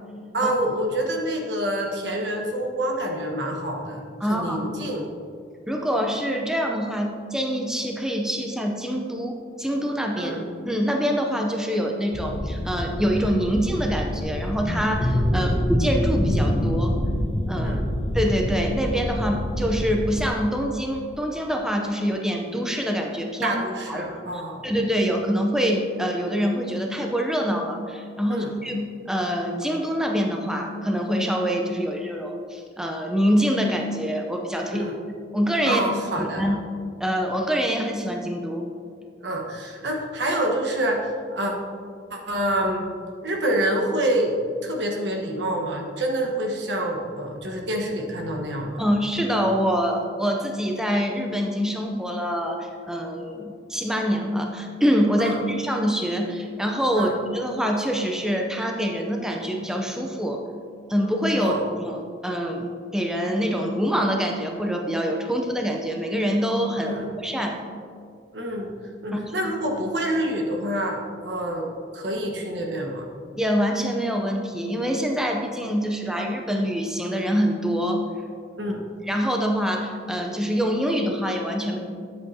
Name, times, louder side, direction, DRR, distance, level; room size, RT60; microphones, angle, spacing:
voice 1, 0.3-5.1 10.2-10.5 15.3-15.5 17.6-17.8 23.4-24.7 28.3-28.5 34.7-34.9 35.6-36.5 39.2-41.5 42.1-42.9 43.2-44.4 44.6-48.8 55.2-55.4 56.9-57.2 61.4-61.6 66.8-67.1 68.3-73.1 78.6-78.8, right 1 dB, 75° right, 1 dB, 1.2 m, -27 dB
voice 2, 4.2-4.6 5.7-10.3 10.7-17.0 17.5-17.8 18.1-23.6 23.9-24.1 24.6-34.9 35.3-35.8 36.2-36.6 37.0-38.7 48.8-60.4 60.9-61.6 61.8-67.6 69.1-69.2 73.4-78.0 79.1-81.8, equal, 5° right, 2 dB, 0.6 m, -25 dB
sound 1, 12.1-20.3, equal, 35° left, 0.9 m, -26 dB
10.0 x 8.2 x 2.8 m, 2.2 s
head